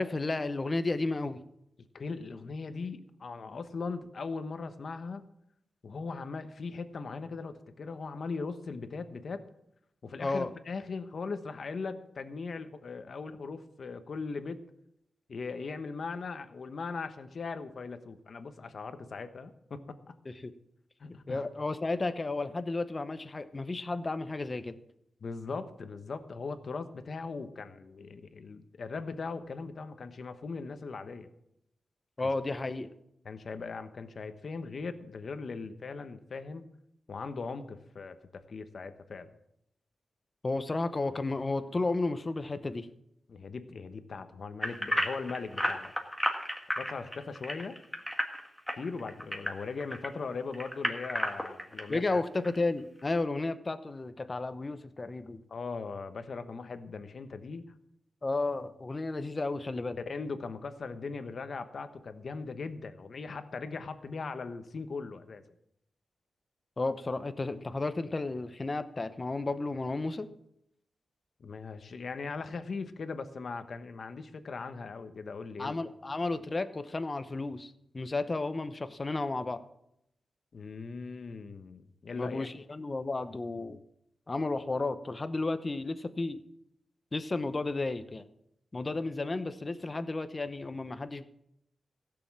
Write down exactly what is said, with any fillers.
عارف لا الاغنيه دي قديمه قوي. الاغنيه دي انا اصلا اول مره اسمعها، وهو عمال في حته معينه كده لو تفتكرها، هو عمال يرص البتات بتات، وفي الاخر اه في الاخر خالص راح قايل لك تجميع الح- اول حروف كل بيت ي- يعمل معنى، والمعنى عشان شاعر وفيلسوف. انا بص اشعرت ساعتها. هو ساعتها ك... هو لحد دلوقتي ما عملش حاجه، ما فيش حد عمل حاجه زي كده. بالظبط بالظبط، هو التراث بتاعه كان يعني ال- الراب بتاعه والكلام بتاعه ما كانش مفهوم للناس العاديه. ما كانش اه دي حقيقه. كانش هيبقى ما كانش هيتفهم غير غير للي فعلا فاهم وعنده عمق في في التفكير ساعتها فعلا. هو بصراحه هو كان هو طول عمره مشهور بالحته دي. هي دي بت- هي دي بتاعته، هو الملك ب- هو الملك بتاعنا. رفع اختفى شويه كتير، وبعد لو رجع من فتره قريبه برضه اللي هي الاغنيه رجع بتاعت واختفى تاني، ايوه الاغنيه بتاعته اللي كانت على ابو يوسف تقريبا. اه باشا رقم واحد ده مش انت دي. اه اغنيه لذيذه قوي خلي بالك. ترند، وكان مكسر الدنيا بالرجعه بتاعته، كانت جامده جدا اغنيه، حتى رجع حط بيها على السين كله اساسا. اه بصراحه انت انت حضرت انت الخناقه بتاعت مروان بابلو ومروان موسى؟ مش يعني على خفيف كده، بس ما كان ما عنديش فكره عنها قوي كده، قول لي ايه. عمل عملوا تراك واتخانقوا على الفلوس من ساعتها وهم مشخصنينها مع بعض. امم ما يلا بقوش يعني. يغنوا مع بعض وعملوا حوارات، ولحد دلوقتي لسه في لسه الموضوع ده داير يعني. الموضوع ده من زمان بس لسه لحد دلوقتي يعني هم ما حدش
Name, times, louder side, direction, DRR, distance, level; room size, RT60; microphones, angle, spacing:
voice 1, 0.0-1.4 10.2-10.5 20.3-20.5 21.3-24.8 32.2-32.9 40.4-42.9 51.9-55.4 58.2-60.0 66.8-70.3 75.6-79.6 82.1-83.8 84.3-86.4 87.1-88.2 88.7-91.2, left 3 dB, 30° left, 11 dB, 0.8 m, -33 dB
voice 2, 1.9-5.3 5.8-9.4 10.0-14.6 15.3-20.1 21.0-21.5 25.2-31.3 33.2-36.6 37.1-39.3 43.3-45.9 46.8-47.8 48.8-52.2 55.5-57.6 60.1-65.4 71.4-75.7 80.5-82.5, left 4 dB, 55° left, 9 dB, 1.1 m, -39 dB
sound 1, 44.6-50.1 50.5-52.0 52.4-52.6 53.1-53.2, equal, ahead, 1.7 m, -32 dB
16.0 x 6.9 x 7.4 m, 0.78 s
wide cardioid pair, 115°, 0 cm